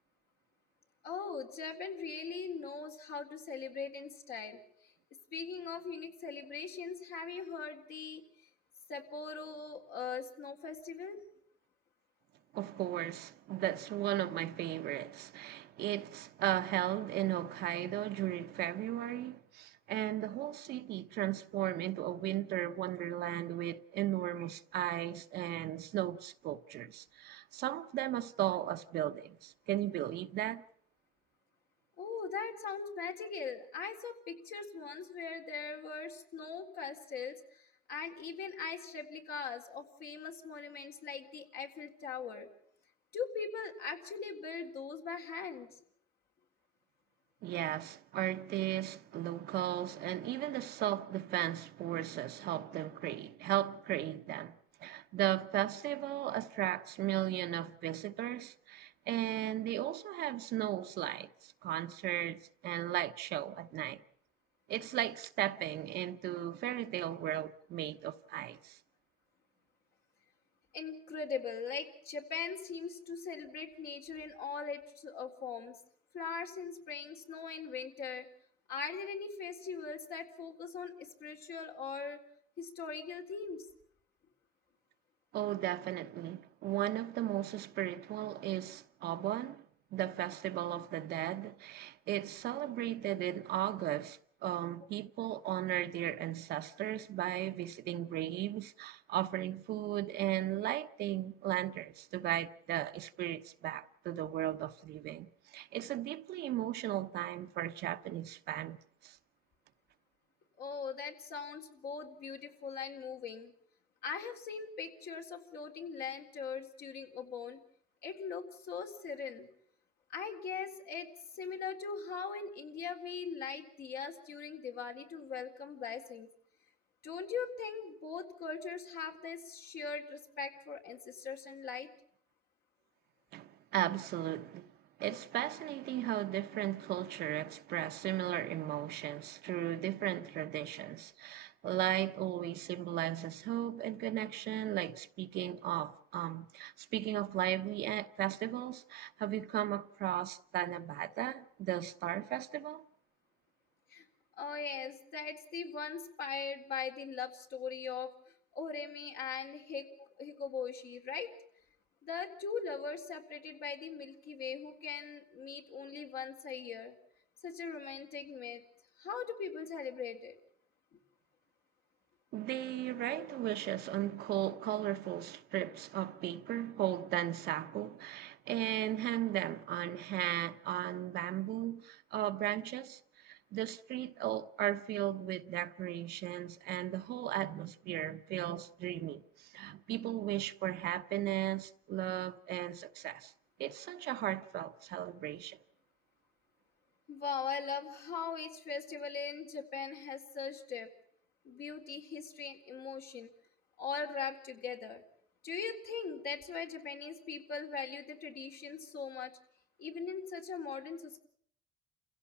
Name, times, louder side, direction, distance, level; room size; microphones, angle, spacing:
voice 1, 1.0-4.9 5.3-8.2 8.9-11.2 32.0-42.5 43.1-45.8 70.7-75.8 76.1-78.3 78.7-82.2 82.6-83.7 110.6-113.5 114.0-117.6 118.0-119.5 120.1-121.1 121.3-126.3 127.0-131.9 153.9-154.1 154.4-158.1 158.5-161.3 162.0-167.0 167.4-168.6 169.0-170.4 173.2-173.3 197.1-200.9 201.4-203.3 203.8-205.0 205.4-209.3 209.8-211.2, left 6 dB, 65° left, 3.7 m, -41 dB
voice 2, 12.5-30.6 47.4-64.0 64.7-68.8 85.3-89.6 89.9-108.8 109.0-109.2 133.3-134.7 135.0-152.8 172.3-193.3 193.6-195.6, right 13 dB, 75° right, 1.1 m, -36 dB
29.5 x 16.5 x 7.2 m
cardioid pair, 110°, 17 cm